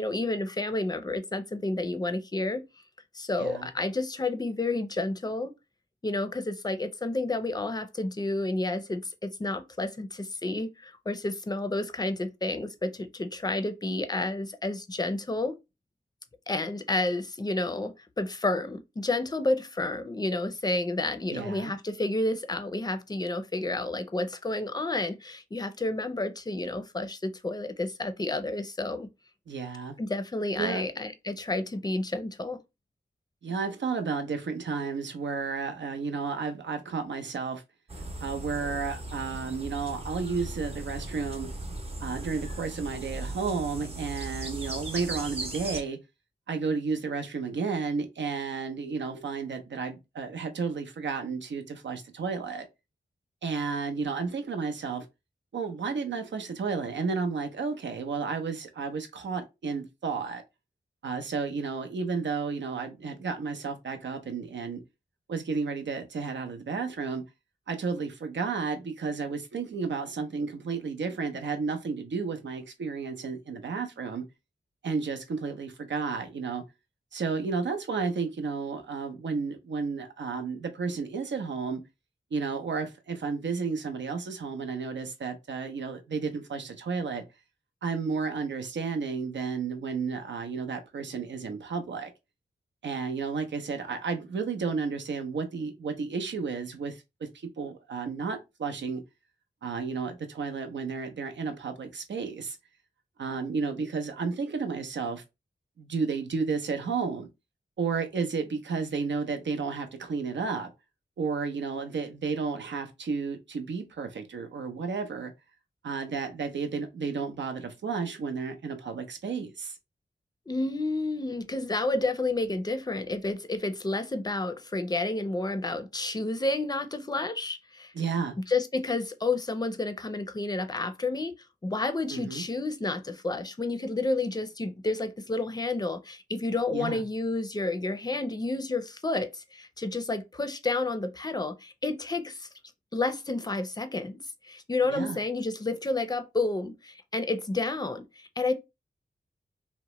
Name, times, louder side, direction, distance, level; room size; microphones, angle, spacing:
voice 1, 0.0-2.7 3.1-5.5 6.0-15.6 16.5-29.1 30.0-32.6 120.5-127.9 128.4-131.3 131.6-142.5 142.9-148.5, left 2 dB, 20° left, 0.5 m, -30 dB
voice 2, 3.4-3.7 21.3-21.7 29.5-30.0 30.6-30.8 33.4-37.6 38.2-41.5 42.0-46.0 46.5-52.7 53.4-55.1 55.5-60.4 61.0-64.8 65.3-67.2 67.7-74.2 74.8-76.6 77.1-81.8 82.3-87.2 87.8-92.1 92.8-97.0 97.3-99.0 99.6-102.6 103.2-105.2 105.8-107.3 107.8-110.7 111.2-115.3 115.8-119.7 127.9-128.4 132.1-132.4 136.7-137.0 144.8-145.2, right 5 dB, 80° right, 0.6 m, -32 dB
sound 1, 37.9-45.8, right 2 dB, 35° right, 0.7 m, -37 dB
2.8 x 2.0 x 3.0 m
cardioid pair, 45°, 19 cm